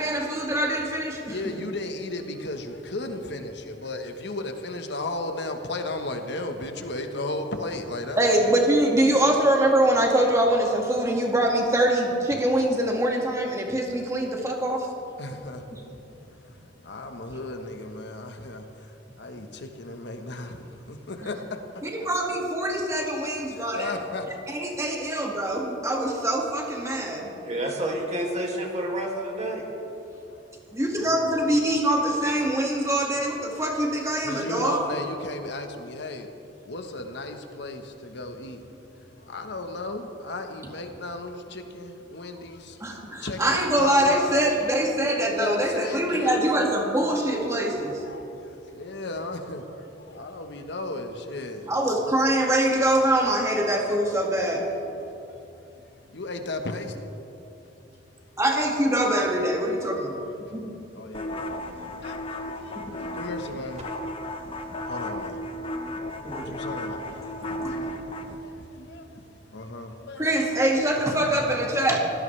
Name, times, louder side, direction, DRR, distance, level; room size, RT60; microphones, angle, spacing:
voice 1, 0.0-1.4 8.2-14.9 15.7-15.8 21.8-23.9 24.5-27.3 30.7-34.9 42.8-48.0 51.7-54.7 58.4-60.2 60.5-60.7 62.7-63.0 66.2-66.6 67.4-67.9 70.2-72.0, right 1 dB, 15° right, 0 dB, 2.0 m, -24 dB
voice 2, 1.2-8.5 8.9-9.0 15.2-22.1 23.3-24.3 30.2-30.6 31.0-31.3 34.2-36.3 36.6-44.5 45.3-46.8 47.8-51.8 55.3-55.4 55.8-55.9 56.1-57.2 60.5-70.3 70.7-71.8, left 2 dB, 65° left, 5 dB, 1.3 m, -36 dB
voice 3, 27.4-29.6, right 1 dB, 40° right, 0 dB, 2.4 m, -29 dB
sound 1, 61.1-68.4, left 1 dB, 30° left, 0.9 m, -34 dB
24.5 x 16.5 x 3.4 m, 2.8 s
head